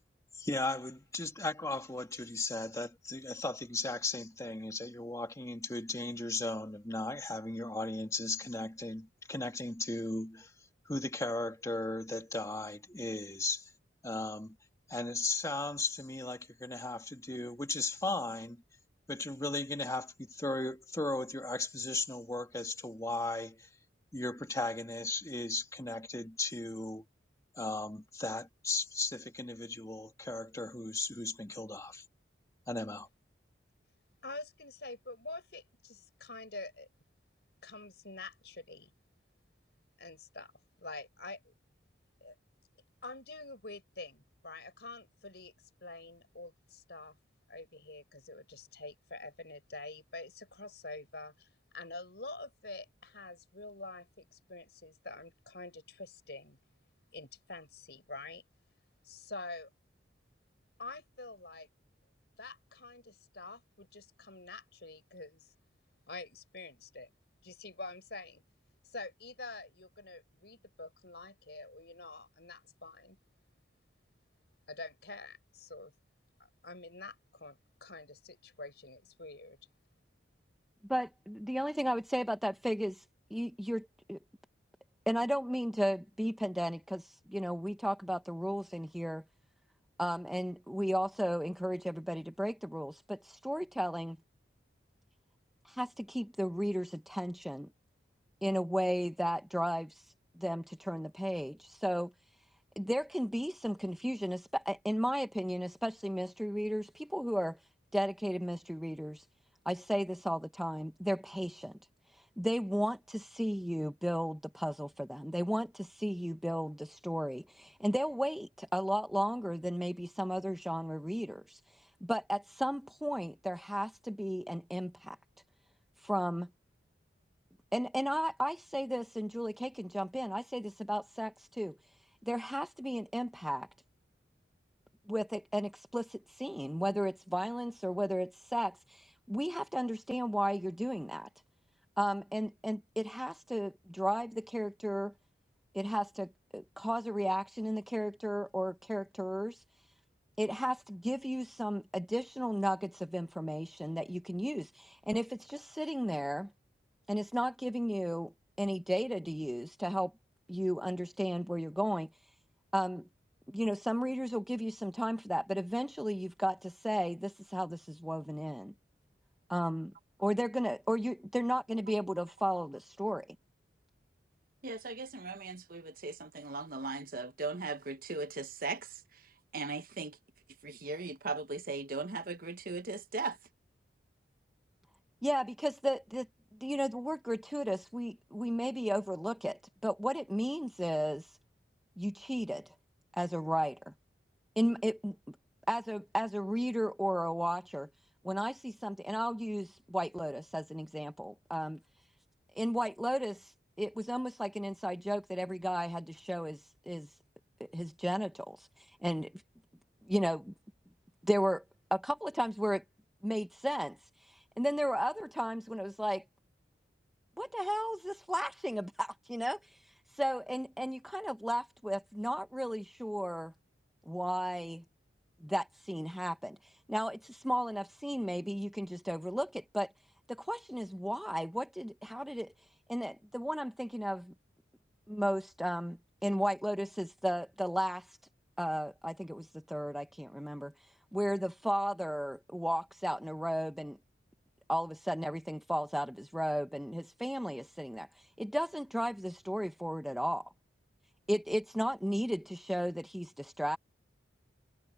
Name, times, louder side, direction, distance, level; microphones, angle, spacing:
voice 1, 0.3-10.5 10.8-13.7 14.0-14.6 14.9-18.6 19.1-23.7 24.1-27.0 27.5-32.0 32.7-33.1, left 2 dB, 15° left, 1.6 m, -36 dB
voice 2, 34.2-36.9 37.6-38.9 40.0-40.5 40.8-41.5 42.2-42.3 43.0-45.5 45.8-47.2 47.5-51.5 51.7-56.6 57.1-58.4 59.0-59.7 60.8-61.7 62.4-65.4 66.1-67.1 67.4-68.4 68.8-73.2 74.7-75.9 76.6-79.6, left 3 dB, 60° left, 7.4 m, -46 dB
voice 3, 80.9-83.0 83.3-84.2 85.1-89.2 90.0-94.2 95.6-97.7 98.4-102.1 102.8-107.6 107.9-109.2 109.6-111.7 112.1-125.2 126.0-126.5 127.7-131.8 132.2-133.7 135.1-141.3 142.0-145.1 145.7-149.6 150.4-156.5 157.1-158.3 158.6-160.1 160.5-162.1 162.7-163.1 163.5-168.7 169.5-169.9 170.2-173.3 185.2-186.3 186.6-191.4 192.0-192.7 193.2-193.8 194.6-195.3 195.7-197.9 198.2-201.8 202.5-207.1 207.6-209.4 210.1-210.5 211.2-211.6 211.9-212.8 213.2-216.2 217.4-223.5 224.1-224.8 225.4-229.9 230.3-232.5 232.9-234.3 235.1-238.2 238.6-244.0 244.7-250.5 251.3-253.8, equal, ahead, 0.9 m, -34 dB
voice 4, 174.6-180.2 180.6-183.4, right 3 dB, 50° right, 1.0 m, -38 dB
head